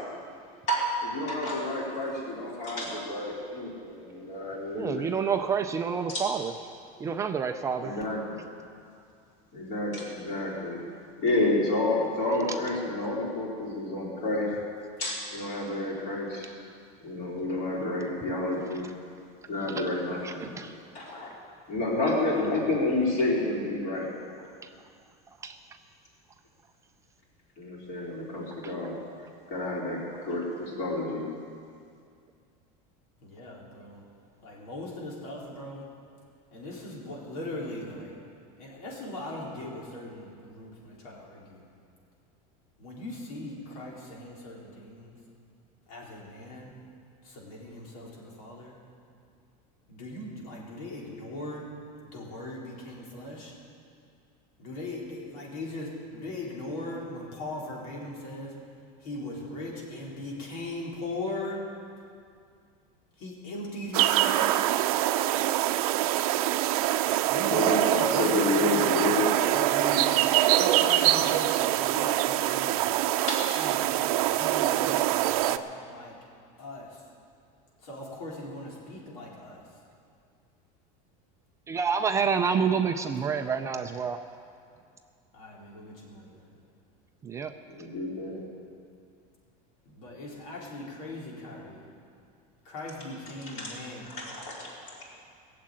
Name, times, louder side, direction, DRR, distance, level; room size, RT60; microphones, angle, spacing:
voice 1, 0.7-5.1 6.1-6.2 7.8-8.4 9.5-10.8 11.2-14.5 15.0-16.5 17.0-18.8 19.5-20.6 20.9-21.3 21.7-24.1 27.6-28.9 29.5-30.0 30.3-31.3 67.5-69.3 73.3-73.4 87.7-88.4 93.6-93.7 94.1-95.0, left 2 dB, 40° left, -4 dB, 3.9 m, -29 dB
voice 2, 4.7-6.5 7.0-8.0 19.7-19.8 20.2-20.7 25.4-25.6 28.5-28.7 81.7-84.2 87.2-87.5, right 6 dB, 15° right, 6 dB, 0.4 m, -28 dB
voice 3, 33.2-34.0 34.4-35.9 36.5-38.2 38.6-41.6 42.8-45.2 45.9-46.7 47.2-48.7 49.9-51.7 52.1-53.5 54.6-58.6 59.0-61.7 63.2-64.7 67.3-69.1 69.5-70.1 70.5-72.9 73.5-76.2 76.6-77.0 77.8-79.6 85.3-86.6 89.9-91.9 92.7-94.2, left 2 dB, 85° left, -3 dB, 4.1 m, -39 dB
sound 1, 63.9-75.6, right 14 dB, 85° right, 0.6 m, -24 dB
17.5 x 7.6 x 8.8 m, 2.3 s
cardioid pair, 170°, 18 cm